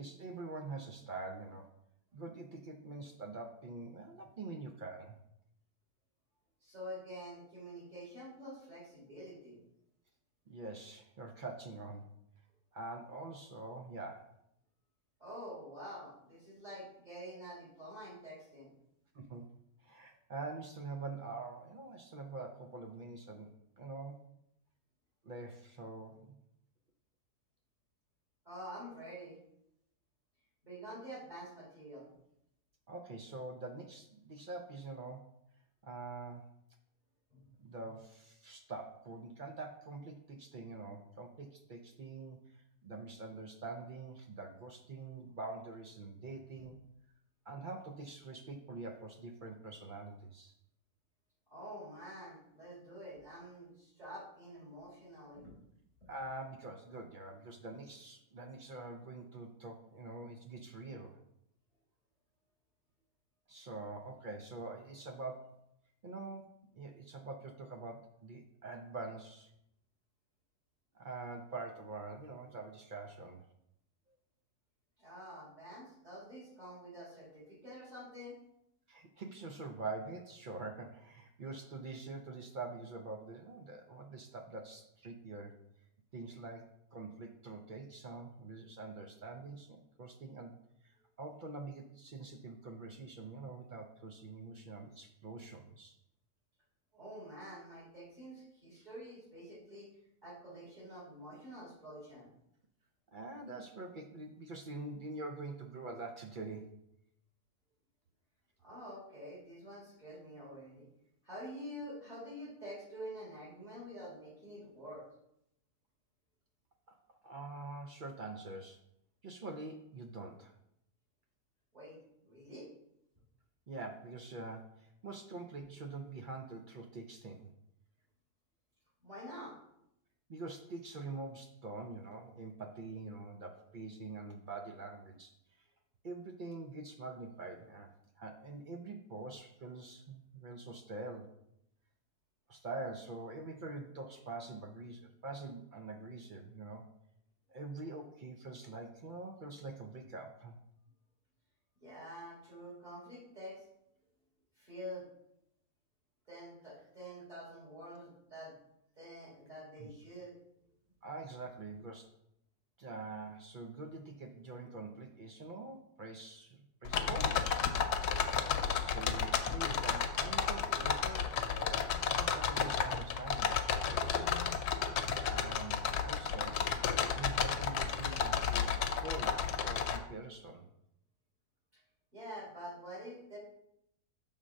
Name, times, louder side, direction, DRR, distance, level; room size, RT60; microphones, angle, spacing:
voice 1, 0.0-1.7 2.1-5.2 10.5-12.1 12.7-14.3 19.1-19.5 19.8-23.5 23.8-24.2 25.2-26.3 32.9-35.3 35.8-36.5 37.6-46.8 47.5-50.5 56.1-61.2 63.5-65.5 66.0-69.5 70.9-73.4 78.9-85.6 86.1-86.6 86.9-96.0 103.1-106.8 116.9-117.0 117.2-118.8 119.2-120.5 123.7-127.5 130.3-135.7 136.0-141.3 142.5-146.9 147.5-150.6 159.8-159.9 161.0-162.1 162.8-168.0 168.6-174.6 175.3-176.6 177.2-180.7, right 3 dB, 80° right, 3 dB, 0.4 m, -45 dB
voice 2, 6.6-9.6 15.2-18.7 28.4-29.4 30.6-32.1 37.3-37.4 51.5-55.5 75.0-78.4 96.9-99.9 100.2-102.3 108.6-110.8 111.2-115.1 121.7-122.7 129.0-129.6 151.8-153.7 154.6-155.0 156.3-158.5 159.0-160.3 174.6-174.8 182.1-183.4, equal, 30° right, -6 dB, 3.2 m, -48 dB
sound 1, 166.8-180.0, left 7 dB, 85° left, 1.2 m, -32 dB
6.5 x 3.7 x 6.2 m, 0.78 s
omnidirectional pair, 1.6 m